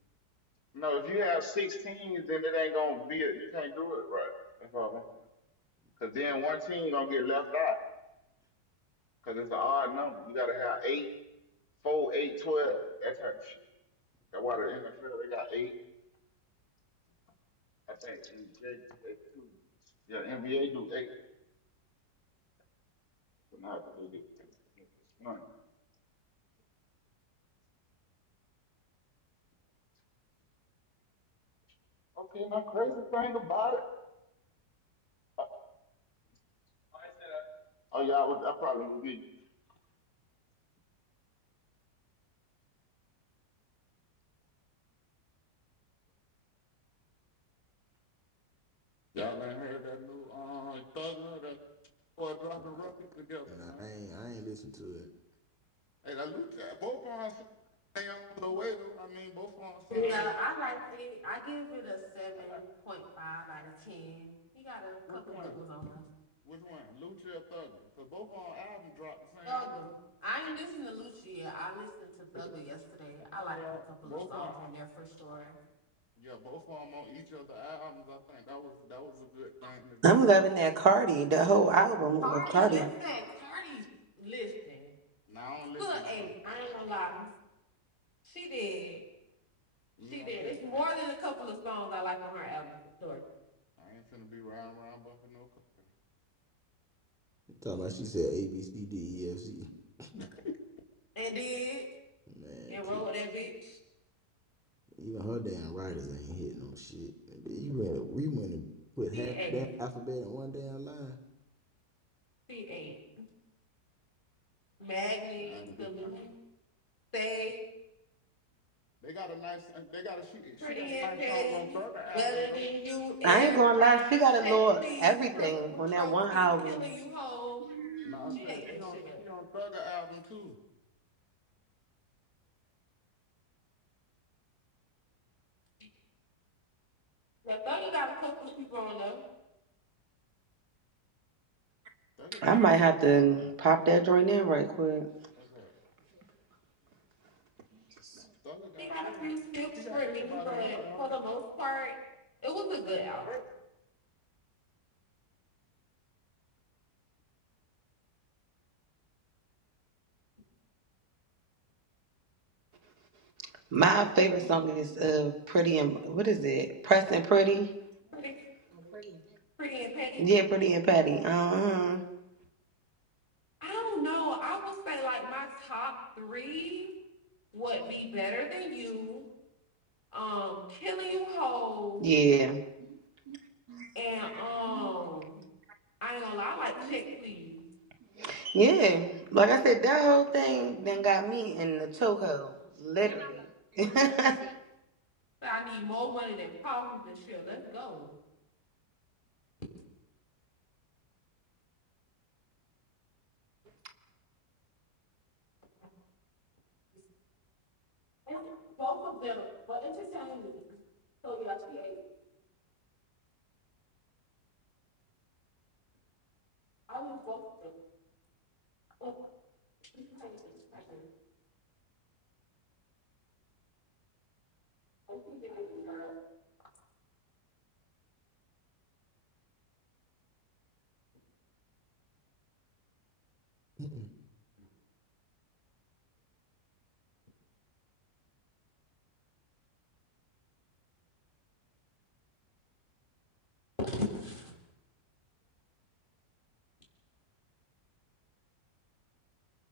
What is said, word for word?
No, if you have six teams, then it ain't gonna be. A, you can't do it right. That's all. Because then one team gonna get left out. Because it's an odd number. You gotta have eight, four, eight, twelve. That type of shit. That's why the N F L they got eight. I think N B A do eight too. Yeah, N B A do eight. But not they do none. Okay, now crazy thing about it. Uh, oh yeah, I would. I probably would be. Y'all ain't heard that new uh Thugger that boy dropping records together, Nah, I man. ain't, I ain't listen to it. Hey, now look at both on they on the way though. I mean both on Yeah, I liked it. I give it a seven point five out of ten. He got a Which couple one? nipples on us. Which one? Lucha or Thugger? Cause both on albums dropped the same. Thugger. I ain't listened to Lucha yet. I listened to Thugger yesterday. I liked a couple of Both songs on. on there for sure. Yeah, both of them on each of the albums. I think that was that was a good thing. to do. I'm loving that Cardi, the whole album of Cardi, Cardi. listen. Cardi, listen. Now I don't listen. Good to eight. I ain't gonna lie. She did. She Yeah, did. It's more than a couple of songs I like on her album. Sure. I ain't finna be riding around bumping no car. Talking about she said A B C D E F C. And did. Man, And roll that bitch. even her damn writers ain't hitting no shit. You went, we went and put half the damn C eight. alphabet in one damn line. C eight. Magnet, Salute, Stay, They got a nice. They got a she. She got Pretty a and nice song on Petty, Thugger Better album. Than You, I ain't gonna lie, she got a little Everybody, everything on that one album. Killing You Whole. No, I'm She saying ate she that on shit she up. on Thugger album too. Yeah, Thugger got a couple of people on there. Thugger I got might have to pop that joint in right quick. Thugger He got got a few skips for me, but for the most part, it was a good album. My favorite song is uh Pretty and what is it? Press and Pretty. Pretty, pretty and petty. Yeah, Pretty and Patty. Uh-huh. I don't know. I would say like my top three would be Better Than You, um, Killing You Whole, Yeah. and um, I ain't gonna lie, I like Check Please. Yeah. Like I said, that whole thing then got me in the chokehold. Literally. So I need more money than problems and shit. Let's go. And both of them, but entertaining me. So yeah, she ate. I love both of them. Oh, entertaining. I think they ate her.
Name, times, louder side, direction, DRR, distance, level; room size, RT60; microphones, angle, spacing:
voice 1, 0.7-4.3 4.6-5.0 6.0-7.8 9.2-11.1 11.8-13.6 14.3-15.7 18.0-19.5 20.1-21.1 23.5-24.2 25.2-25.4 32.2-33.8 36.9-37.5 37.9-39.2 49.1-51.6 52.2-53.8 56.0-57.3 57.9-60.0 62.4-62.6 65.1-65.5 66.5-69.5 73.4-74.7 76.2-80.0 85.3-85.8 86.2-86.3 90.0-90.5 93.8-95.5 100.1-100.3 115.5-115.9 119.0-122.6 128.1-130.5 142.2-142.4 143.1-143.5 145.5-145.7 148.4-149.2 149.8-151.0 153.2-153.4, left 3 dB, 55° left, 3 dB, 4.0 m, -37 dB
voice 2, 53.5-55.1 97.6-100.1 102.3-103.0 105.0-108.7 109.0-111.2 233.8-234.1, equal, ahead, 6 dB, 3.8 m, -38 dB
voice 3, 59.9-66.0 69.4-75.6 82.2-83.8 84.2-84.9 85.7-87.3 88.2-89.0 90.1-93.2 101.1-101.8 102.7-103.8 109.1-109.7 112.5-113.3 114.8-116.3 117.1-117.6 120.6-121.8 122.1-127.7 128.3-129.2 137.4-139.2 148.8-152.0 152.4-153.3 168.1-168.3 169.6-170.3 173.6-176.9 177.5-179.3 180.1-182.1 183.9-185.4 186.0-187.7 195.4-198.2 208.3-208.4 208.8-210.5 211.2-212.0 216.9-217.7 219.0-219.1 219.9-221.0 225.1-226.1 243.8-244.6, left 1 dB, 25° left, 2 dB, 6.9 m, -37 dB
voice 4, 80.0-82.9 123.2-126.9 127.6-128.4 142.3-145.0 148.1-148.2 163.7-167.7 168.9-169.2 170.2-172.0 182.0-182.6 183.3-183.4 183.7-183.9 184.7-184.9 186.8-186.9 188.2-192.5 192.8-193.5 193.8-194.5, right 4 dB, 60° right, 6 dB, 3.1 m, -26 dB
30.0 x 25.0 x 7.0 m, 0.87 s
omnidirectional pair, 1.9 m